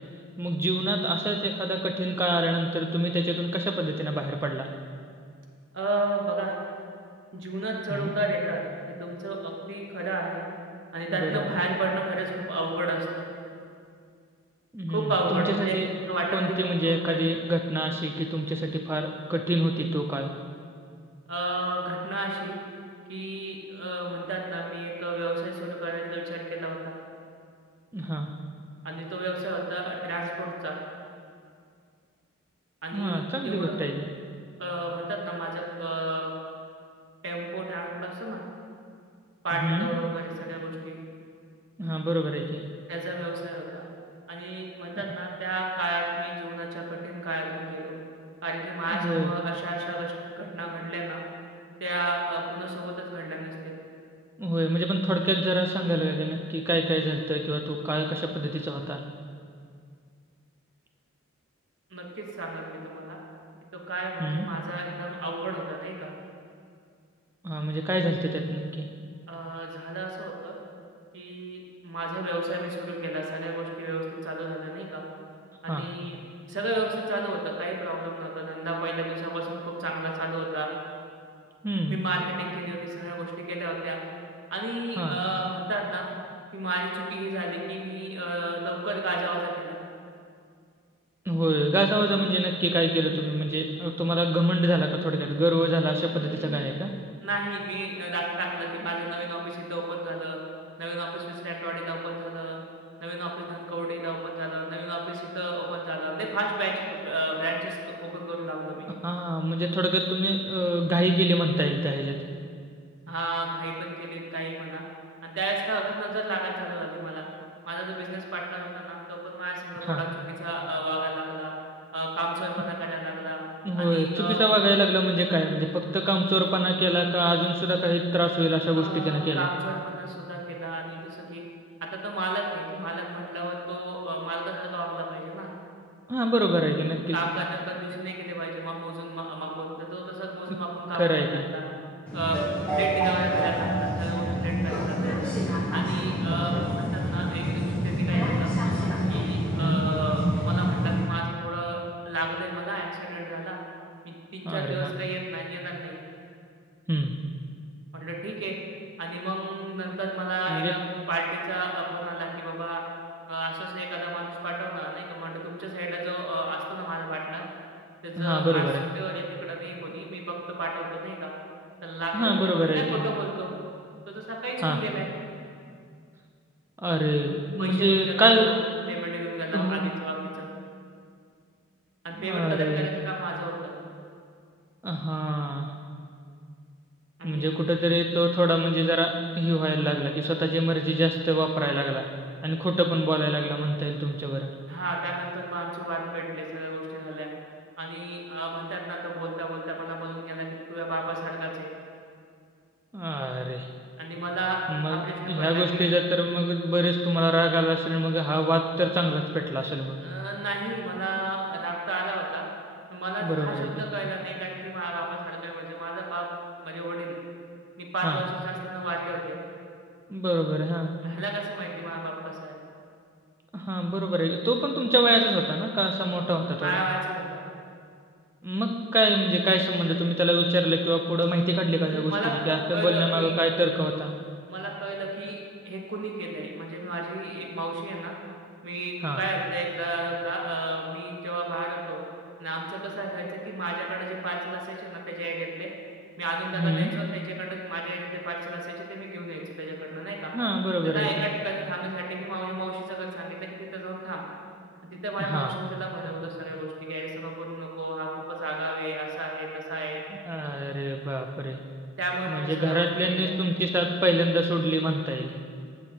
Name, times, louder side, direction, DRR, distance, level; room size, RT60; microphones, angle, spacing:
voice 1, 0.4-4.7 7.9-8.1 11.2-11.5 14.7-15.9 16.3-20.3 27.9-28.3 32.9-34.1 39.6-39.9 41.8-42.6 48.9-49.3 54.4-59.0 64.2-64.5 67.4-68.9 75.7-75.9 81.6-82.0 85.0-85.2 91.3-96.9 109.0-112.2 119.9-120.0 123.6-129.5 136.1-137.2 140.5-140.6 141.0-141.4 146.2-146.7 149.6-149.8 154.4-154.9 156.9-157.1 160.5-160.7 168.2-168.8 172.1-173.0 174.6-174.8 176.8-178.5 179.5-179.8 182.1-182.9 184.8-185.7 187.2-192.1 192.4-194.5 202.9-203.7 204.7-205.0 205.3-210.0 213.2-213.9 218.0-218.2 220.1-220.9 223.5-226.8 228.4-234.1 239.0-239.2 246.5-246.9 250.3-251.2 255.2-255.5 260.3-261.6 262.3-265.4, right 1 dB, 10° right, 4 dB, 0.5 m, -26 dB
voice 2, 5.7-6.6 7.3-8.6 8.9-10.4 10.9-13.3 14.9-15.7 16.1-16.5 16.8-17.3 21.3-22.6 23.1-27.0 28.8-30.8 32.8-33.8 34.6-36.3 37.2-38.4 39.4-41.0 42.9-43.9 44.3-47.9 48.4-51.2 51.8-53.8 61.9-63.2 63.9-66.1 69.3-70.6 71.1-75.0 75.6-76.2 76.5-80.7 81.9-84.0 84.5-86.1 86.5-89.8 96.0-96.7 97.2-100.4 100.8-102.6 103.0-108.9 113.1-114.8 115.2-117.2 117.6-120.1 120.4-121.5 121.9-123.4 123.8-124.4 128.8-131.4 131.9-135.5 137.1-141.6 142.1-145.2 145.7-148.5 149.1-153.6 154.0-156.0 157.9-158.6 159.0-160.8 161.1-162.8 163.3-167.4 168.0-168.7 168.9-171.3 171.8-173.5 174.1-175.1 177.3-178.5 178.9-180.5 182.0-183.7 187.2-187.6 194.7-197.3 197.8-201.7 204.0-205.8 210.0-212.4 212.9-216.3 216.6-217.2 217.8-219.4 221.0-222.5 226.6-227.4 231.7-232.3 232.7-233.4 234.5-235.4 235.6-238.1 238.6-242.0 242.4-245.7 246.2-250.3 250.8-254.2 254.9-260.0 262.0-263.3, right 2 dB, 60° right, 0 dB, 1.1 m, -32 dB
sound 1, 142.1-151.1, right 1 dB, 5° left, 1.2 m, -27 dB
15.5 x 6.4 x 2.8 m, 2.2 s
head